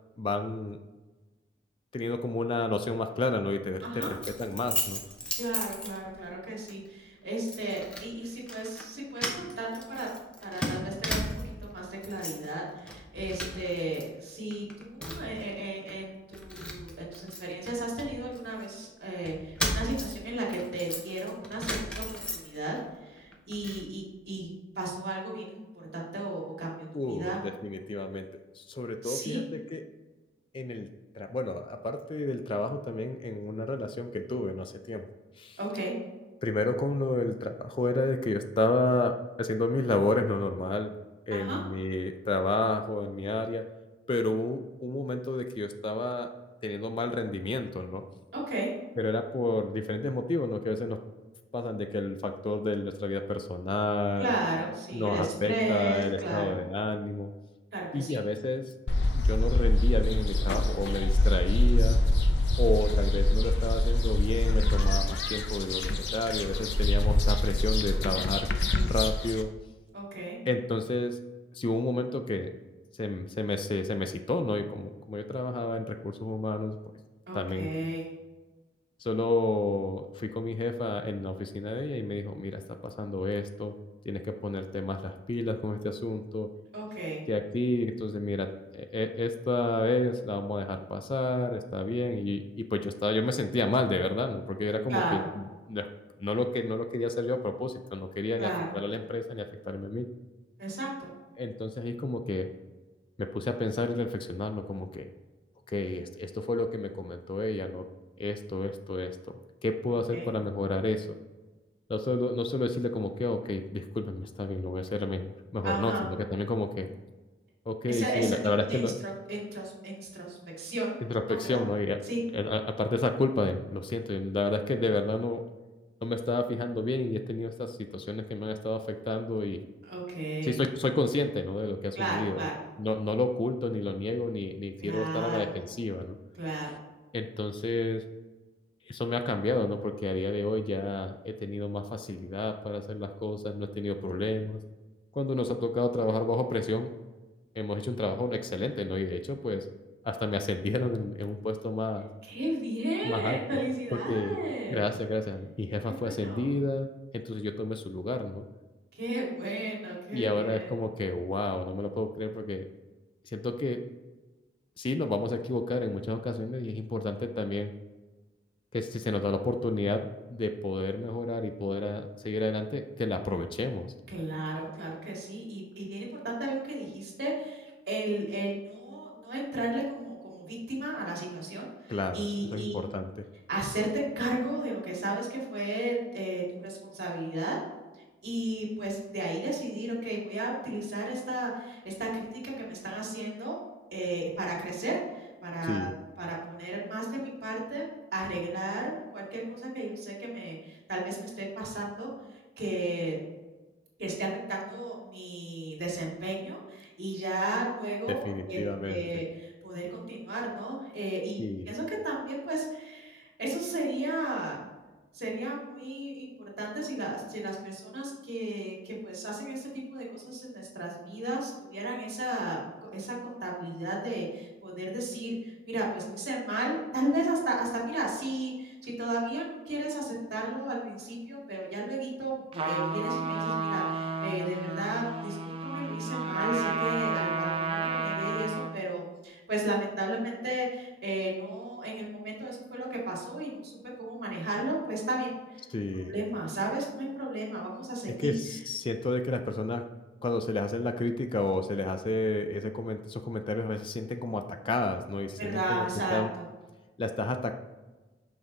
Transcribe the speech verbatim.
van teniendo como una noción más clara, ¿no? Y te te Ajá. respetan más, ¿no? Claro, claro, claro que sí. Este, y y si puedes si puedes contarme para para tal vez tener un poquito más de claridad, este, si tú, eh eh, en tu en tus experiencias, ¿has tenido alguna vez, eh, una situación en la que te dieron una segunda oportunidad y y y pasó algo bien importante o o cambió tu Uh, vida? definitivamente. Sobre todo, ¿Sí? fíjate que en el tra bueno, aparte del trabajo, también en una relación que tuve no hace tiempo. Okey. Primero con lo del trabajo era de que yo estaba haciendo mis labores, lo normal, en Ajá. mi trabajo, en mi área, pero hubo un momento de que yo estaba teniendo mal rendimiento, ¿no? Okey. Pero era por diferentes motivos, ¿no? Que a veces nos pasan de que el factor de nuestra vida personal Claro, sí, el nos afecta estrés, el estado claro. de ánimo, Claro que y a sí. veces yo no rendía bien en mi trabajo, o me distraía, o tal vez no lo estaba haciendo bien, me tomaba más tiempo de lo necesario, a veces teníamos esa presión de trabajar rápido. Okey. Entonces, sí hubo un momento que se m se me se se me citó, ¿no? Y como como yo trabajaba en recursos humanos, pues, también Okey. solo fui con mi jefa en la oficina de ella y me dijo: "Mira, está pasando esto, tienes que ponerte más las pilas con este asunto, Okey. que aquí, entonces mira, e e esta vez la vamos a dejar pasar, está bien". Y y pues yo estaba yo me sentía mal, de verdad, ¿no? Porque era como que Claro. no no lo que no lo quería hacer yo a propósito, no quería ni afectar Claro. a la empresa ni afectarme a mí. Exacto. Entonces ahí como que me puse a pensar y reflexionar, ¿no? Como que, okey, es esto fue lo que me comentó ella, ¿no? Esto, esto, esto, ¿qué puedo hacer para Okey. mejorar eso? No solo no solo decirle como que: "Okey, discúlpeme, está bien, lo voy a hacer me mejor no", Ajá. sino que también como que: "Okey, Ese sí, la ese la in verdad es que no". instro intros introspección, ¿no? Introspección, ¿no? Y a Sí. a aparte esa culpa de: "Lo siento, la verdad es que de verdad no no me estaba fijando bien y he tenido estas situaciones que me han estado afectando", y sí, Okey. soy soy consciente, ¿no? De lo que ha Claro, sucedido. claro. No no lo oculto, ni lo niego, ni ni quiero estar a la Claro, defensiva, ¿no? claro. Entonces, eso me ha cambiado, ¿no? Porque a día de hoy ya he tenido más facilidad para hacer las cosas, no he tenido problemas. Cuando nos ha tocado trabajar bajo presión, hemos hecho un trabajo excelente, ¿no? Y de hecho, pues, hasta me ascendieron en en un puesto más ¡Qué más bien! alto, porque ¡Felicidades! gracias, gracias. Mi jefa ¡Qué fue bueno! ascendida, entonces yo tomé su lugar, ¿no? Qué bueno, qué Y ahora es bien. como que, guau, no me lo puedo creer porque siento que sí, nos vamos a equivocar en muchas ocasiones y es importante también que si se nos da la oportunidad de poder mejorar y poder, ah, seguir adelante, que la aprovechemos. Claro, claro que sí. Y y bien importante algo que dijiste, el el no no entrarle como como víctima a la situación Claro, y eso es y importante. hacerte cargo de lo que sabes que fue, eh, tu responsabilidad y, pues, de ahí decidir: "Okey, voy a utilizar esta esta crítica que me están haciendo, eh, para crecer, para Sí. para poner más de mi parte, arreglar cualquier cosa que yo sé que me tal vez me esté pasando, que que esté afectando mi desempeño", y ya luego, este, Definitivamente. poder continuar, ¿no? Eh, y Sí. pienso que también, pues, eso sería sería muy importante si las si las personas que que, pues, hacen ese tipo de cosas en nuestras vidas tuvieran esa co esa contabilidad de poder decir: "Mira, pues, lo hice mal", tal vez hasta hasta mira, si si todavía no quieres aceptarlo al principio, pero ya lueguito, eh, vienes y me dices: "Mira, eh, de verdad, discúlpame, lo hice mal, sé que a a lo mejor te lo negué y eso, pero, pues, lamentablemente, eh, no en el momento eso fue lo que pasó y no supe cómo manejarlo, pues está bien, no hay Sí. problema, ¿sabes? No hay problema, vamos a Es que seguir". s siento de que las personas, cuando se les hace la crítica o se les hace ese comen esos comentarios, a veces se sienten como atacadas, ¿no? Y se sienten ¿Verdad? como que están Exacto. la estás ata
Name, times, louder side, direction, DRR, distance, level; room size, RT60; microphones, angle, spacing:
voice 1, 0.2-0.8 1.9-5.0 5.3-5.4 26.9-28.3 28.6-29.8 30.5-30.9 31.1-35.1 35.4-35.6 36.4-40.9 41.3-43.7 44.1-46.3 46.6-48.0 49.0-51.0 51.5-54.3 54.9-57.3 57.9-58.6 59.1-62.0 62.6-68.5 68.8-69.5 70.5-71.2 71.5-72.5 73.0-76.8 77.3-77.7 79.0-83.7 84.1-86.5 87.3-88.5 88.7-95.9 96.2-100.1 101.4-102.5 103.2-105.1 105.7-107.9 108.2-111.1 111.9-116.9 117.7-118.9 121.1-122.0 122.3-125.4 126.0-129.6 130.4-132.4 132.8-136.2 137.1-138.0 138.9-144.6 145.1-146.9 147.6-149.6 150.0-152.1 153.0-153.4 154.1-154.4 154.7-156.9 157.1-158.4 160.1-162.6 163.3-163.8 164.8-167.7 168.7-173.9 181.9-182.3 182.5-183.3 195.6-196.0 208.1-209.0 211.4-211.7 245.7-246.1 248.2-249.8 250.2-255.9 256.1-256.3 257.0-257.5, left 2 dB, 30° left, 8 dB, 0.3 m, -31 dB
voice 2, 3.8-4.1 5.4-10.1 10.4-24.5 24.8-25.6 25.9-27.4 29.0-29.4 35.6-35.9 41.3-41.6 48.3-48.7 54.2-56.6 57.7-58.2 69.9-70.4 77.3-78.1 86.7-87.2 94.9-95.1 98.4-98.6 100.6-101.1 109.9-110.3 115.6-116.1 117.9-118.4 118.7-121.0 121.3-121.6 122.1-122.2 129.8-130.6 132.0-132.5 134.8-135.5 136.4-136.7 152.3-154.9 155.8-156.5 158.9-160.7 174.1-182.7 183.5-183.9 184.2-187.6 188.2-193.6 193.9-195.9 196.2-197.9 198.1-202.1 202.6-203.2 204.0-211.4 211.6-214.7 215.1-243.7 244.0-245.6 246.1-248.3 255.4-256.4, right 1 dB, 65° right, -3 dB, 2.1 m, -34 dB
Keys jangling, 4.0-6.3 6.7-6.9 7.5-8.1 8.4-8.9 9.2-11.6 12.0-12.5 12.8-14.0 14.3-15.4 15.9-16.0 16.3-18.7 19.2-22.8 23.2-23.8, equal, 5° left, 0.7 m, -36 dB
sound 1, 58.9-69.4, left 1 dB, 80° left, 0.6 m, -25 dB
Trumpet, 232.5-238.8, right 4 dB, 30° right, 0.5 m, -32 dB
6.1 x 5.4 x 3.8 m, 1.2 s
head